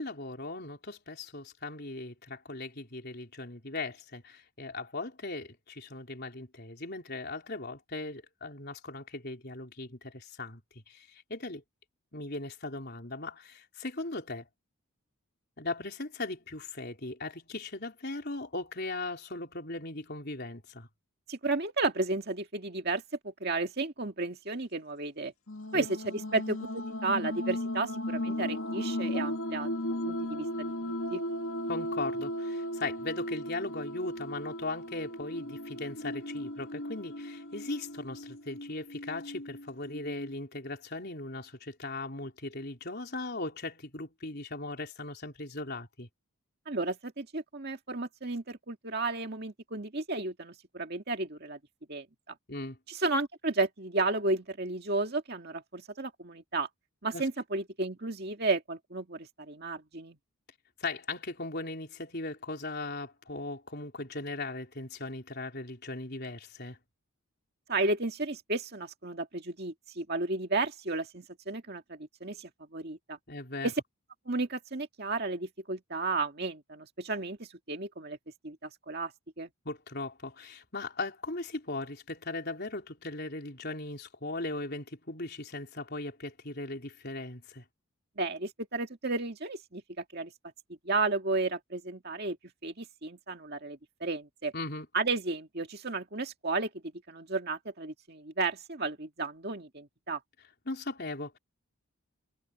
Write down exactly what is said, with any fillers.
Al lavoro noto spesso scambi tra colleghi di religioni diverse e a volte ci sono dei malintesi, mentre altre volte eh, nascono anche dei dialoghi interessanti. E da lì mi viene sta domanda, ma secondo te la presenza di più fedi arricchisce davvero o crea solo problemi di convivenza? Sicuramente la presenza di fedi diverse può creare sia incomprensioni che nuove idee. Poi se c'è rispetto e curiosità, la diversità sicuramente arricchisce e amplia i punti di vista di tutti. Concordo. Sai, vedo che il dialogo aiuta, ma noto anche poi diffidenza reciproca, e quindi esistono strategie efficaci per favorire l'integrazione in una società multireligiosa o certi gruppi, diciamo, restano sempre isolati? Allora, strategie come formazione interculturale e momenti condivisi aiutano sicuramente a ridurre la diffidenza. Mm, Ci sono anche progetti di dialogo interreligioso che hanno rafforzato la comunità, ma eh senza sì. politiche inclusive qualcuno può restare ai margini. Sai, anche con buone iniziative cosa può comunque generare tensioni tra religioni diverse? Sai, le tensioni spesso nascono da pregiudizi, valori diversi o la sensazione che una tradizione sia favorita. È E vero. senza una comunicazione chiara le difficoltà aumentano, specialmente su temi come le festività scolastiche. Purtroppo. Ma, ehm, come si può rispettare davvero tutte le religioni in scuole o eventi pubblici senza poi appiattire le differenze? Beh, rispettare tutte le religioni significa creare spazi di dialogo e rappresentare più fedi senza annullare le differenze. Mh-mh. Ad esempio, ci sono alcune scuole che dedicano giornate a tradizioni diverse, valorizzando ogni identità. Non sapevo.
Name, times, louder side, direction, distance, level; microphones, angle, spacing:
voice 1, 0.0-10.6 10.9-11.6 12.1-14.5 15.6-20.9 25.7-25.9 31.7-46.1 52.5-52.8 57.1-57.3 60.8-66.8 73.3-73.7 79.7-87.6 94.5-94.9 100.7-101.4, left 2 dB, 45° left, 4.1 m, -38 dB
voice 2, 21.3-25.3 25.7-29.7 30.1-31.2 46.7-51.6 51.9-52.3 52.9-56.7 57.0-60.2 67.7-73.2 73.6-73.8 74.3-78.2 78.4-79.1 79.4-79.5 88.2-90.3 90.8-92.4 92.6-94.5 94.9-96.7 97.1-100.2, right 3 dB, 45° right, 2.2 m, -33 dB
sound 1, 25.5-40.3, left 1 dB, 65° left, 2.2 m, -36 dB
head